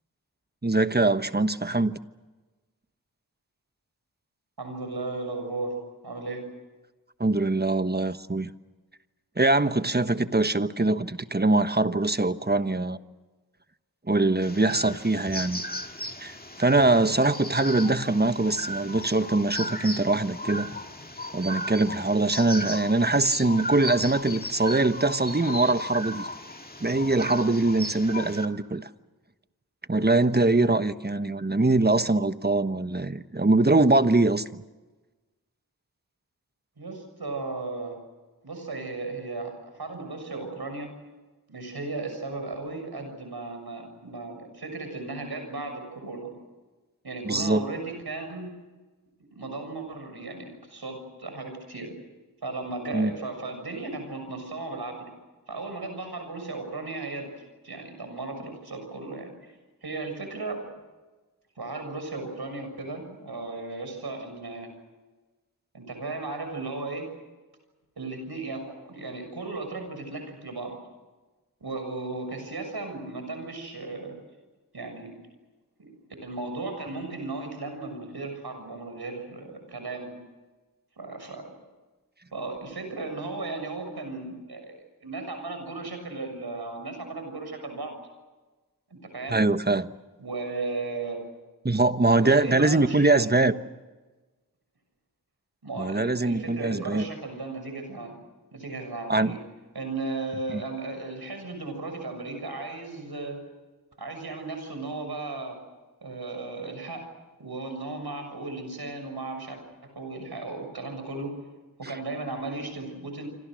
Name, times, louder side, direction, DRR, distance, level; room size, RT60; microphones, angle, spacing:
voice 1, 0.6-2.0 7.2-8.5 9.4-13.0 14.1-15.6 16.2-20.7 21.3-26.3 26.8-28.9 29.9-34.4 47.2-47.6 52.9-53.1 89.3-89.9 91.6-93.5 95.8-97.0 99.1-99.3 100.5-100.6, right 2 dB, 25° right, 11 dB, 1.2 m, -23 dB
voice 2, 4.6-5.7 6.0-6.4 36.8-38.0 38.4-40.9 41.5-46.3 47.0-48.5 49.3-51.9 52.4-55.1 55.5-59.5 59.8-60.7 61.5-64.7 65.7-67.1 68.0-70.8 71.6-74.2 74.7-75.1 75.8-75.9 76.2-80.1 81.0-81.5 82.3-87.9 88.9-89.4 90.2-91.2 92.1-93.5 95.6-98.1 98.5-99.4 99.7-103.4 104.0-105.6 106.0-107.1 107.4-109.6 109.9-111.3 111.8-113.3, right 3 dB, 90° right, 5 dB, 6.8 m, -35 dB
sound 1, 14.4-28.5, left 1 dB, 25° left, 2.2 m, -36 dB
27.5 x 26.0 x 6.4 m, 1.2 s
wide cardioid pair, 45°, 37 cm